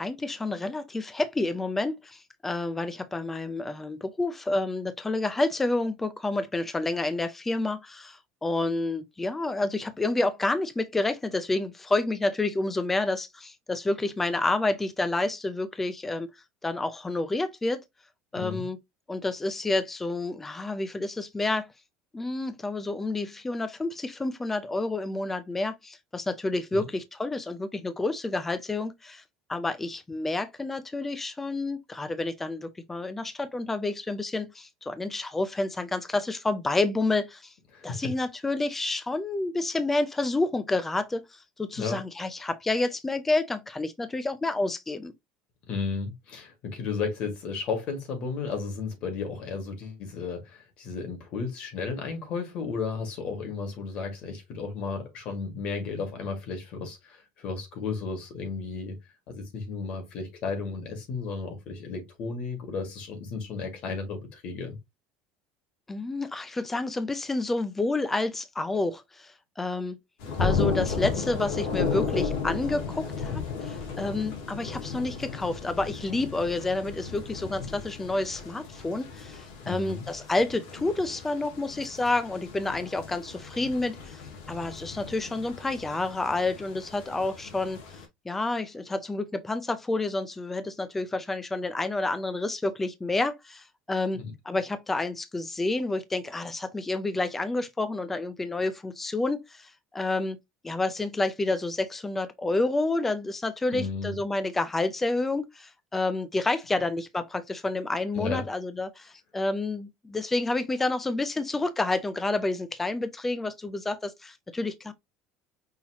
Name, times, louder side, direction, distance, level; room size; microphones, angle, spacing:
voice 1, 0.0-16.3 16.6-17.8 18.3-18.8 19.1-21.7 22.1-29.2 29.5-37.5 37.8-45.1 65.9-70.0 70.4-84.2 84.5-87.8 88.3-100.4 100.6-114.9, left 2 dB, 10° left, 0.4 m, -29 dB
voice 2, 18.4-18.7 26.7-26.8 37.7-38.1 41.8-42.0 45.7-59.0 59.3-64.8 79.6-80.1 94.1-94.2 103.7-104.2 108.1-108.4, left 4 dB, 45° left, 1.8 m, -34 dB
sound 1, 70.2-88.0, left 5 dB, 75° left, 1.9 m, -34 dB
5.6 x 2.9 x 2.9 m
cardioid pair, 165°, 3 cm